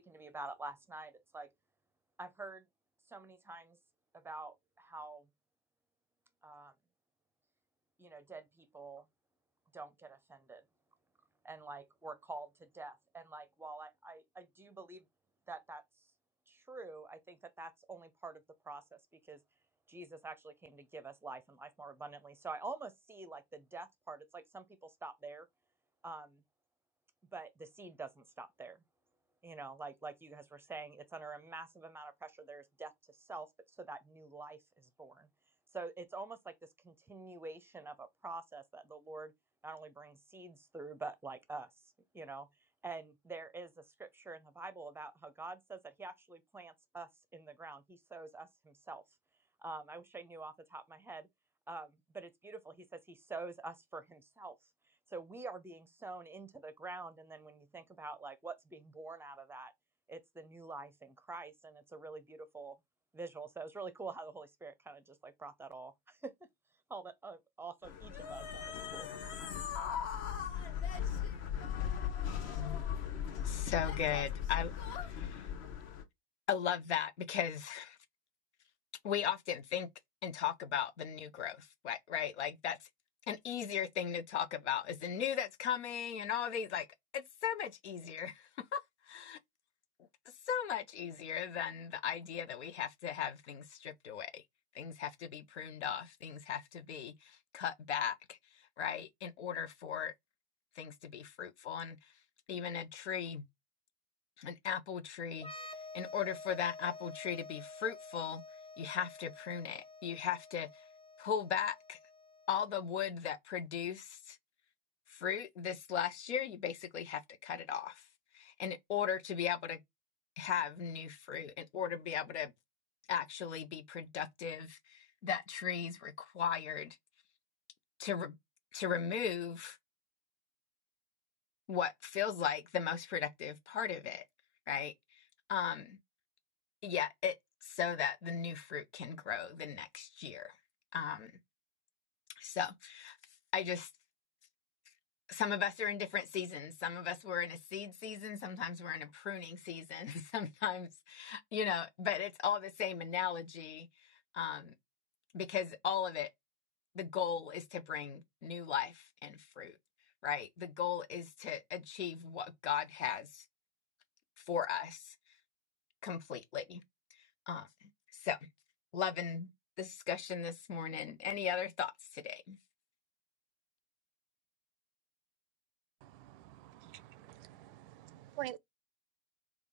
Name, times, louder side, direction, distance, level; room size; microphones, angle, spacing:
voice 1, 0.0-1.5 2.2-2.7 3.1-3.8 4.1-5.3 6.4-6.7 8.0-9.0 9.7-10.6 11.4-15.0 15.5-15.8 16.5-19.4 19.9-25.5 26.0-26.4 27.3-28.8 29.4-35.3 35.7-39.3 39.6-41.7 42.1-42.5 42.8-49.0 49.6-51.3 51.7-54.6 55.1-59.7 60.1-62.8 63.1-66.5 66.9-69.1, right 3 dB, 5° right, 0.5 m, -47 dB
sound 1, 67.8-76.0, left 8 dB, 50° left, 1.0 m, -38 dB
voice 2, 73.4-74.7 75.0-75.5 76.5-78.0 79.0-79.9 80.2-82.8 83.3-86.9 87.1-88.8 89.1-89.4 90.5-94.4 94.7-98.4 98.8-100.1 100.8-102.0 102.5-103.5 104.4-105.5 105.9-108.4 108.8-110.7 111.2-112.0 112.5-114.4 115.1-118.0 118.3-119.8 120.4-122.5 123.1-127.0 128.0-128.3 128.7-129.8 131.7-134.2 134.7-134.9 135.5-136.0 136.8-137.4 137.6-140.5 140.9-141.3 142.4-143.2 143.5-143.9 145.3-153.9 154.3-154.7 155.3-156.3 156.9-159.8 160.2-163.4 164.5-165.1 166.0-166.8 167.5-167.7 168.2-168.4 168.9-169.5 169.8-172.6, left 8 dB, 90° left, 0.6 m, -37 dB
sound 2, 105.4-112.9, left 3 dB, 20° left, 0.8 m, -50 dB
voice 3, 176.0-178.6, right 17 dB, 55° right, 0.4 m, -47 dB
3.4 x 2.3 x 3.6 m
hypercardioid pair, 90°, 33 cm